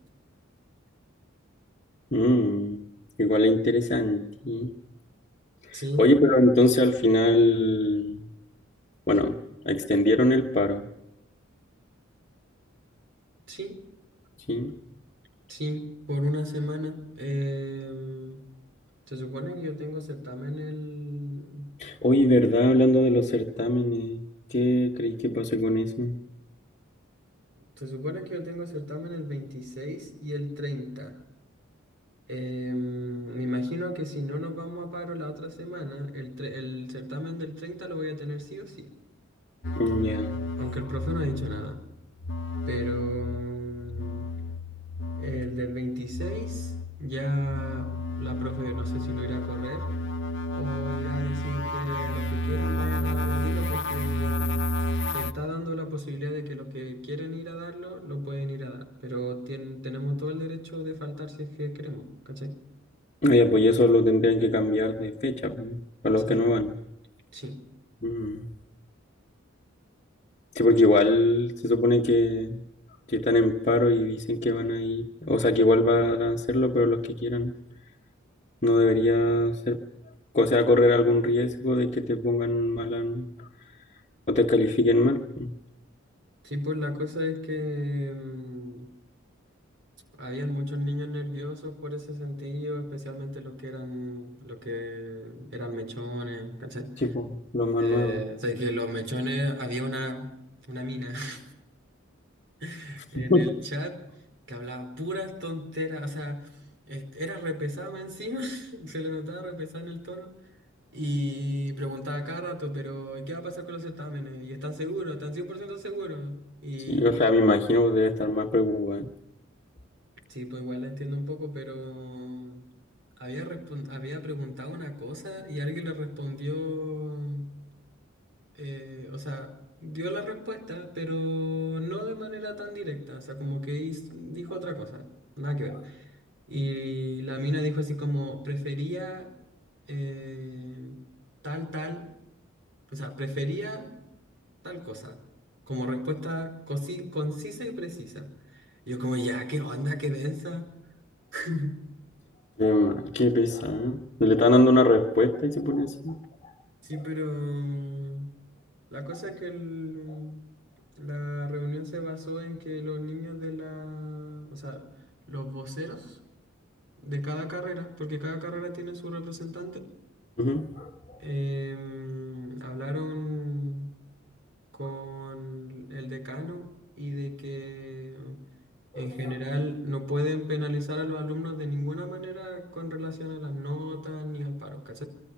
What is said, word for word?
Mm, igual es interesante. Sí, Oye, pero entonces al final, bueno, extendieron el paro, sí, ¿sí? sí, por una semana. Eh, se supone que yo tengo certamen el... Oye, ¿verdad? Hablando de los certámenes, ¿qué creí que pasó con eso? Se supone que yo tengo certamen el veintiséis y el treinta. Eh, me imagino que si no nos vamos a paro la otra semana, el, tre- el certamen del treinta lo voy a tener sí o sí. Mm, ya. Aunque el profe no ha dicho nada. Pero mm, el del veintiséis ya la profe no sé si lo irá a correr o irá a decir que los que quieran vayan a rendirlo porque se está dando la posibilidad de que los que quieren ir a darlo lo pueden ir a dar. Pero tien- tenemos todo el derecho de faltar si es que queremos, ¿cachai? Oye, pues eso lo tendrían que cambiar de fecha, pues, para los que no Sí, van. sí. Mm. Sí, porque igual se supone que, que están en paro y dicen que van a ir, o sea, que igual van a hacerlo, pero los que quieran no debería ser, o sea, correr algún riesgo de que te pongan mal o te califiquen mal. Sí, pues la cosa es que mm, habían muchos niños nerviosos por ese sentido, especialmente los que eran, los que eran mechones, ¿cachai? Sí, pues, los más nuevos. Eh, o sea, que los mechones, había una, una mina en el chat que hablaba puras tonteras, o sea, es- era repesada más encima, se le notaba repesada en el tono, y preguntaba cada rato, pero ¿qué va a pasar con los exámenes? ¿Y están seguros? ¿Están cien por ciento seguros? Sí, o sea, me Y imagino que debe estar más preocupado. sí, pues igual la entiendo un poco, pero había, respon- había preguntado una cosa y alguien le respondió, eh, o sea, dio la respuesta, pero no de manera tan directa, o sea, como que hiz- dijo otra cosa, nada que ver. Y la mina dijo así como, prefería eh, tal, tal, o sea, prefería tal cosa, como respuesta cosi- concisa y precisa. Y yo como, ya, ¿qué onda? ¿Qué densa? Mm, qué pesado. Le están dando una respuesta y se pone así. Sí, pero mm, la cosa es que el- la reunión se basó en que los niños de la, o sea, los voceros de cada carrera, porque cada carrera tiene su representante, Ujú. em, hablaron con el decano y de que en general no pueden penalizar a los alumnos de ninguna manera con relación a las notas ni al paro, ¿cachai?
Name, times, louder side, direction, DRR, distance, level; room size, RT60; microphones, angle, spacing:
voice 1, 2.1-2.8 3.2-4.7 5.6-8.3 9.1-9.4 9.6-10.9 14.5-14.8 21.8-24.2 24.5-26.2 39.8-40.4 63.2-66.7 68.0-68.5 70.5-72.6 73.1-77.5 78.6-79.8 80.3-83.3 84.3-85.5 97.0-98.2 103.1-103.5 116.9-119.1 152.6-156.5 170.4-171.2 178.9-179.0, left 1 dB, 35° left, 0 dB, 1.2 m, -23 dB
voice 2, 5.7-6.1 13.5-13.8 15.5-18.4 19.1-21.7 27.8-31.2 32.3-38.9 40.6-41.8 42.7-44.3 45.2-46.7 47.0-47.9 48.2-49.9 50.5-54.6 55.1-62.6 66.3-66.5 67.3-67.6 86.4-88.9 90.2-97.0 97.8-100.3 100.7-101.4 102.6-104.0 104.5-106.5 106.9-110.3 110.9-117.1 120.3-122.6 123.2-127.5 128.6-129.5 129.8-135.1 135.4-136.0 136.5-139.3 139.9-141.0 141.4-142.0 142.9-143.9 144.6-145.2 145.7-150.7 151.3-151.8 156.8-158.3 158.9-160.4 161.0-164.9 165.3-166.2 167.0-169.9 171.2-173.9 174.7-176.7 177.0-178.4 178.9-185.0, equal, 60° right, 6 dB, 4.9 m, -33 dB
sound 1, 39.6-41.8 42.2-45.7 46.0-55.3, left 1 dB, 60° left, 0.9 m, -31 dB
26.5 x 23.0 x 6.0 m, 0.87 s
head